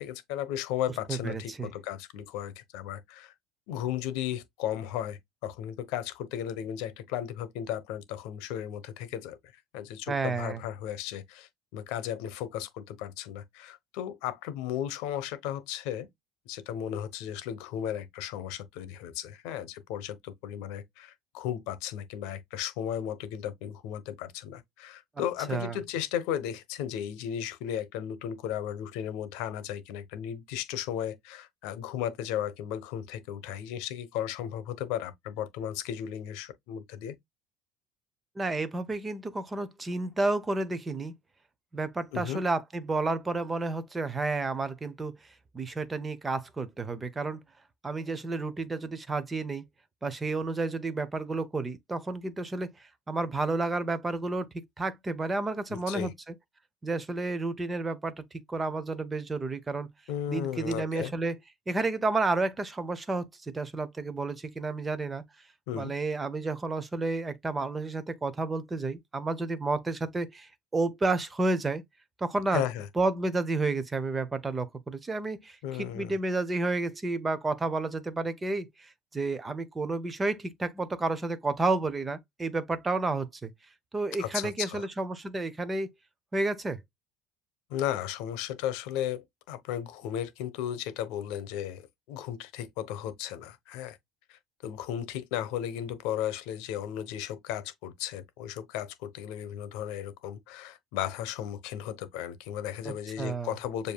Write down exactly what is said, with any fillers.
ঠিক আছে? কারণ আপনি সময় বুঝতে পাচ্ছেন না পেরেছি। ঠিকমতো কাজগুলি করার ক্ষেত্রে। আবার ঘুম যদি কম হয়, তখন কিন্তু কাজ করতে গেলে দেখবেন যে একটা ক্লান্তিভাব কিন্তু আপনার তখন শরীরের মধ্যে থেকে যাবে। আর যে চোখটা ভার, হ্যাঁ, ভার হয়ে আসছে বা কাজে আপনি ফোকাস করতে পারছেন না। তো আপনার মূল সমস্যাটা হচ্ছে যেটা মনে হচ্ছে যে আসলে ঘুমের একটা সমস্যা তৈরি হয়েছে। হ্যাঁ? যে পর্যাপ্ত পরিমাণে ঘুম পাচ্ছেন না কিংবা একটা সময় মতো কিন্তু আপনি ঘুমাতে পারছেন না। তো আপনি আচ্ছা। কি একটু চেষ্টা করে দেখেছেন যে এই জিনিসগুলি একটা নতুন করে আবার রুটিনের মধ্যে আনা যায় কিনা? একটা নির্দিষ্ট সময়ে আ ঘুমাতে যাওয়া কিংবা ঘুম থেকে উঠা এই জিনিসটা কি করা সম্ভব হতে পারে আপনার বর্তমান scheduling এর স মধ্যে দিয়ে? না এভাবে কিন্তু কখনো চিন্তাও করে দেখিনি। ব্যাপারটা হু, হু। আসলে আপনি বলার পরে মনে হচ্ছে হ্যাঁ, আমার কিন্তু বিষয়টা নিয়ে কাজ করতে হবে। কারণ আমি যে আসলে রুটিনটা যদি সাজিয়ে নেই বা সেই অনুযায়ী যদি ব্যাপারগুলো করি, তখন কিন্তু আসলে আমার ভালো লাগার ব্যাপারগুলোও ঠিক থাকতে পারে। আমার কাছে মনে জি। হচ্ছে যে আসলে রুটিনের ব্যাপারটা ঠিক করা আমার জন্য বেশ জরুরি। কারণ দিনকে হুম, দিন আমি ওকে। আসলে এখানে কিন্তু আমার আরো একটা সমস্যা হচ্ছে যেটা আসলে আপনাকে বলেছি কিনা আমি জানি না। হুম, মানে আমি যখন আসলে একটা মানুষের সাথে কথা বলতে যাই, আমার যদি মতের সাথে অভ্যাস হয়ে যায়, তখন না হ্যাঁ, হ্যাঁ। বদমেজাজি হয়ে গেছি আমি ব্যাপারটা লক্ষ্য করেছি। আমি হুম, খিটমিটে মেজাজি হয়ে গেছি বা কথা বলা যেতে পারে কি যে আমি কোনো বিষয়ে ঠিকঠাক মতো কারো সাথে কথাও বলি না। এই ব্যাপারটাও না হচ্ছে। তো আচ্ছা, এখানে কি আচ্ছা। আসলে সমস্যাটা এখানেই হয়ে গেছে? না, সমস্যাটা আসলে আপনার ঘুমের কিন্তু যেটা বললেন যে, ঘুমটা ঠিকমতো হচ্ছে না। হ্যাঁ? তো ঘুম ঠিক না হলে কিন্তু পরে আসলে যে অন্য যেসব কাজ করছেন, ওইসব কাজ করতে গেলে বিভিন্ন ধরনের এরকম বাধার সম্মুখীন হতে পারেন। কিংবা দেখা যাবে যে, আচ্ছা, যে কথা বলতে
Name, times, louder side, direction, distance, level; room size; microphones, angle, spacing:
voice 1, 0.0-3.3 3.7-9.4 9.7-16.1 16.5-37.1 42.1-42.4 55.7-56.1 60.1-61.1 65.7-65.9 72.5-72.9 75.6-76.1 84.2-84.9 87.7-94.0 94.3-103.9, left 10 dB, 75° left, 0.9 m, -35 dB
voice 2, 1.1-1.7 10.1-10.6 25.5-25.8 38.4-41.1 41.7-45.1 45.5-47.4 47.8-49.6 50.0-56.1 56.8-59.9 60.3-61.4 61.7-65.2 65.7-71.8 72.2-72.6 73.0-83.5 83.9-85.9 86.3-86.8 102.8-103.5, right 3 dB, 15° right, 0.6 m, -31 dB
6.9 x 2.6 x 2.2 m
cardioid pair, 150°, 0 cm